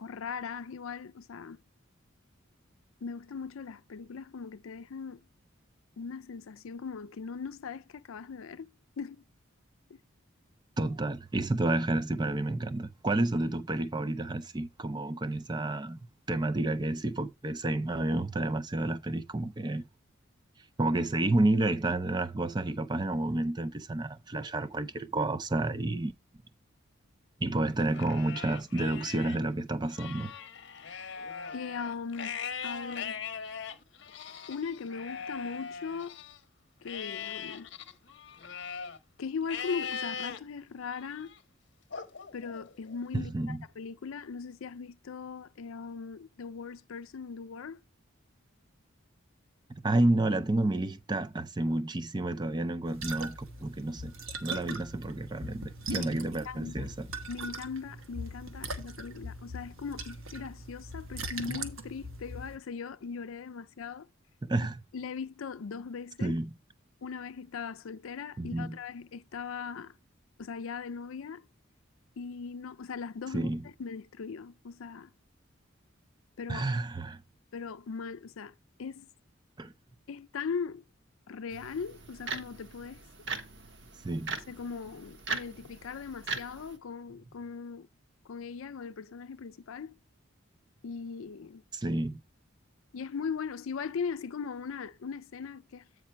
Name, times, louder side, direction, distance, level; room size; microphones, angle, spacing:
voice 1, 0.0-1.6 3.0-5.2 6.0-8.7 9.0-9.2 9.9-10.0 31.5-33.2 34.5-36.2 36.8-37.7 39.2-41.3 42.3-47.8 54.7-54.8 55.9-56.1 56.5-56.9 57.3-64.1 64.9-66.3 67.0-70.0 70.4-71.4 72.2-75.1 76.4-76.7 77.5-79.1 80.1-80.8 81.3-83.0 84.5-87.9 88.2-90.0 90.8-91.6 92.9-96.0, left 5 dB, 80° left, 0.5 m, -39 dB
voice 2, 10.8-16.0 16.3-19.8 20.8-26.1 27.4-30.3 43.1-43.6 49.8-54.1 54.4-57.1 64.4-64.8 66.2-66.5 68.4-68.8 73.3-73.6 76.5-77.2 79.6-79.7 84.0-84.4 91.7-92.2, right 2 dB, 20° right, 0.5 m, -30 dB
Livestock farm animals working animals, 27.8-29.4 29.8-36.4 36.9-39.0 39.5-40.4 40.9-41.4 41.9-43.0, left 6 dB, 55° left, 0.8 m, -40 dB
sound 1, 52.9-62.6, right 2 dB, 80° right, 1.3 m, -40 dB
sound 2, 81.5-86.8, right 4 dB, 60° right, 1.2 m, -40 dB
8.6 x 4.7 x 4.4 m
head